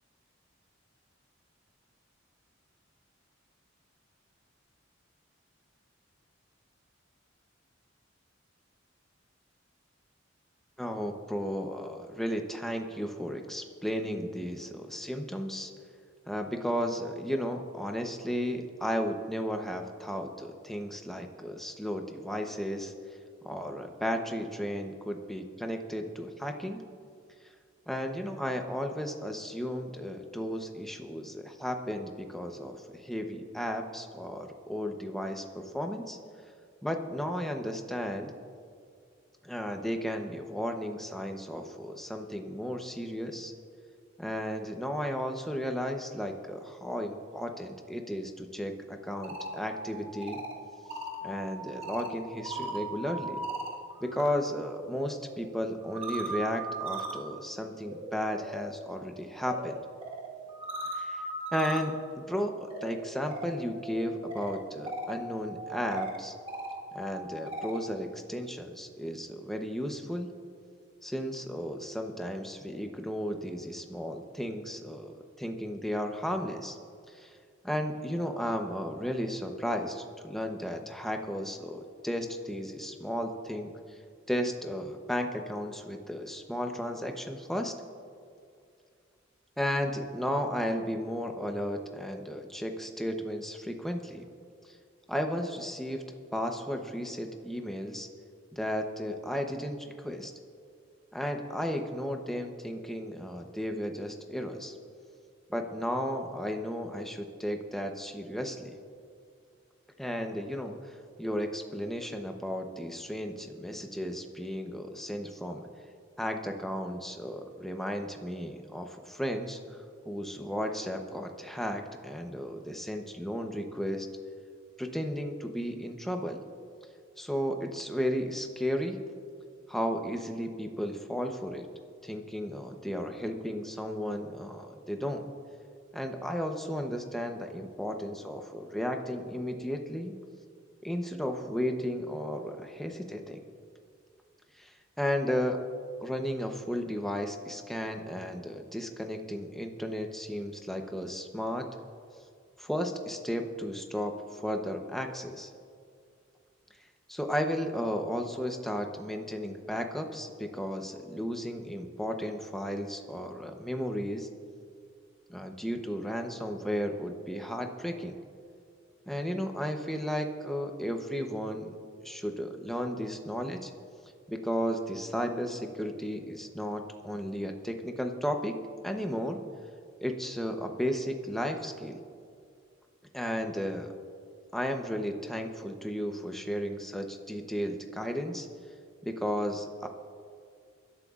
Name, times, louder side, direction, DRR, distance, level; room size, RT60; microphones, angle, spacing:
voice 1, 10.8-15.7 16.3-22.9 23.4-26.8 27.9-36.2 36.8-38.3 39.4-43.5 44.2-50.4 51.2-53.4 54.0-59.8 60.9-61.2 61.5-61.9 62.3-66.3 66.9-70.3 71.0-76.8 77.1-77.3 77.6-83.7 84.3-87.7 89.6-94.3 95.1-96.0 96.3-98.1 98.5-100.3 101.1-104.8 105.5-108.8 110.0-115.7 116.2-124.1 124.8-126.4 127.2-129.0 129.7-131.7 132.0-135.3 135.9-140.1 140.8-143.4 144.6-145.6 146.0-151.7 152.6-155.5 157.1-164.3 165.3-168.2 169.1-171.7 172.0-173.7 174.3-178.6 178.8-179.4 180.0-182.0 183.1-183.9 184.5-188.5 189.0-189.9, equal, ahead, 4 dB, 0.8 m, -34 dB
sound 1, 49.0-54.3 54.6-67.9, right 1 dB, 30° right, 1.5 m, -39 dB
24.5 x 12.0 x 2.5 m, 2.3 s
head